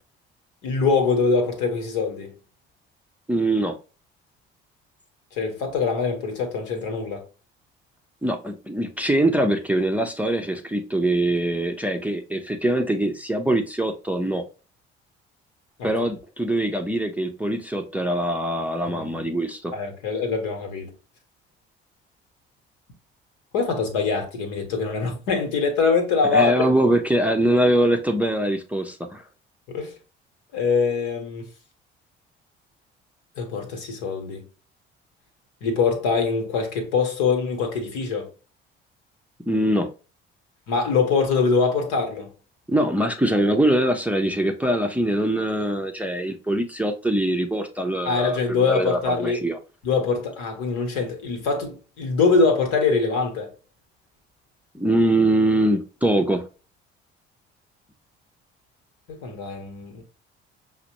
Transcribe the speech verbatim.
Il luogo dove doveva portare questi soldi. No, Cioè, il fatto che la madre del poliziotto non c'entra nulla. no, c'entra perché nella storia c'è scritto che, cioè, che effettivamente che sia poliziotto o no, Ok. però tu devi capire che il poliziotto era la, la Mm. mamma di questo. Ah, ok, e l'abbiamo capito. Come hai fatto a sbagliarti che mi hai detto che non erano menti? Letteralmente la Eh, madre. proprio perché eh, non avevo letto bene la risposta. Ehm, dove porta questi soldi? Li porta in qualche posto, in qualche edificio? No. Ma lo porta dove doveva portarlo? No, ma scusami, ma quello della storia dice che poi alla fine non, cioè, il poliziotto li riporta Ah, hai al, ragione, doveva proprietario della portarli. farmacia. Doveva porta- Ah, quindi non c'entra. Il fatto, il dove doveva portarli è rilevante. Mm, poco. Poi quando hai un-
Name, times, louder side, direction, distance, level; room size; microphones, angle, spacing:
voice 1, 0.6-2.3 5.4-7.2 15.8-15.9 18.8-19.3 19.7-20.9 23.5-26.5 29.7-29.9 30.5-31.5 33.4-34.4 35.6-38.3 40.7-42.3 48.0-49.4 49.8-53.5 59.1-60.0, left 4 dB, 70° left, 1.1 m, -23 dB
voice 2, 3.3-3.8 8.2-14.4 15.8-19.7 26.3-29.2 39.5-39.9 42.7-49.6 54.7-56.4, right 1 dB, 5° right, 0.5 m, -23 dB
5.7 x 2.1 x 2.8 m
hypercardioid pair, 50°, 30 cm